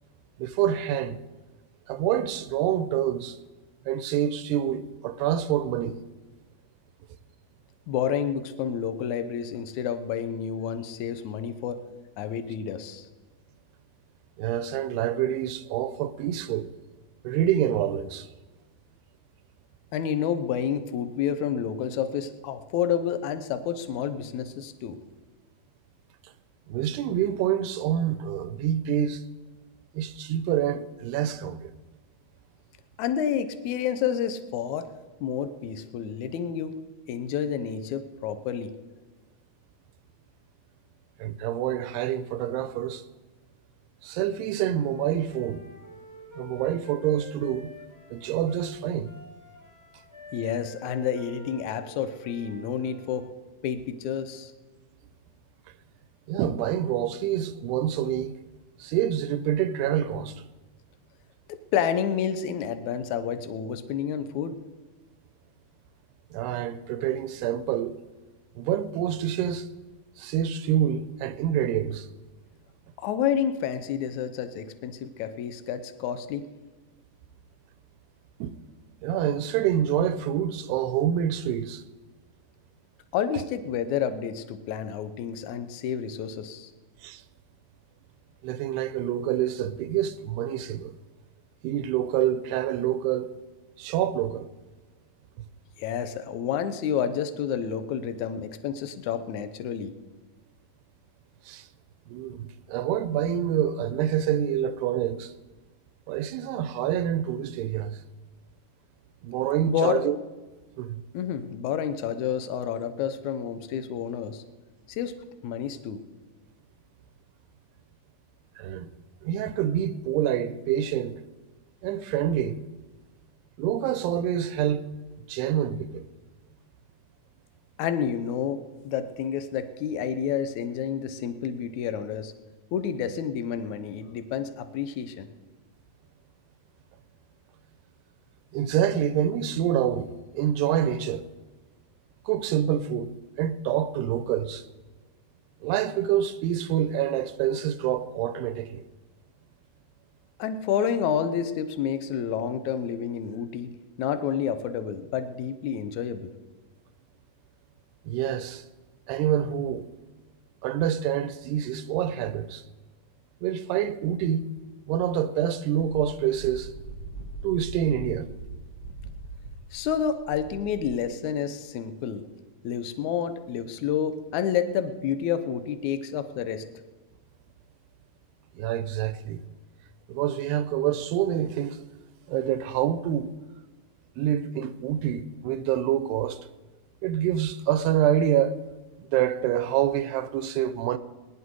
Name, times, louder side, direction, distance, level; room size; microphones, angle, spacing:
voice 1, 0.4-1.2 1.9-3.4 3.9-6.0 14.4-16.7 17.2-18.3 26.7-29.2 29.9-31.7 41.2-43.0 44.0-45.6 46.3-47.7 48.1-49.1 56.3-58.4 58.8-60.4 66.3-68.0 68.6-69.7 70.2-72.1 78.4-78.6 79.0-81.8 87.0-87.2 88.4-90.9 91.6-93.3 93.8-94.5 101.5-101.7 102.1-105.3 106.1-108.0 109.2-110.2 110.8-111.0 118.6-118.9 119.2-121.2 121.8-122.6 123.6-124.9 125.3-126.1 138.5-141.3 142.3-144.6 145.6-148.9 158.1-158.6 159.1-159.9 160.6-162.6 163.4-164.5 164.9-166.7 167.4-168.3 178.6-179.4 180.1-181.8 182.3-183.3 184.2-186.4 187.0-188.6 189.0-191.0, right 10 dB, 90° right, 2.8 m, -27 dB
voice 2, 7.9-11.8 12.2-13.1 19.9-25.0 33.0-34.8 35.2-36.7 37.1-38.7 50.3-53.2 53.6-54.5 61.7-64.6 73.0-76.4 83.1-86.7 95.8-99.9 109.7-110.0 111.1-114.4 114.9-115.1 115.4-116.0 127.8-128.6 128.8-132.3 132.7-135.3 150.4-153.7 154.0-156.3 169.7-172.3 172.6-176.6, left 8 dB, 85° left, 1.7 m, -29 dB
Wind instrument woodwind instrument, 44.7-53.2, left 1 dB, 15° left, 0.6 m, -48 dB
Wind, 165.8-171.1, right 3 dB, 45° left, 0.9 m, -41 dB
20.0 x 11.0 x 4.7 m
omnidirectional pair, 4.6 m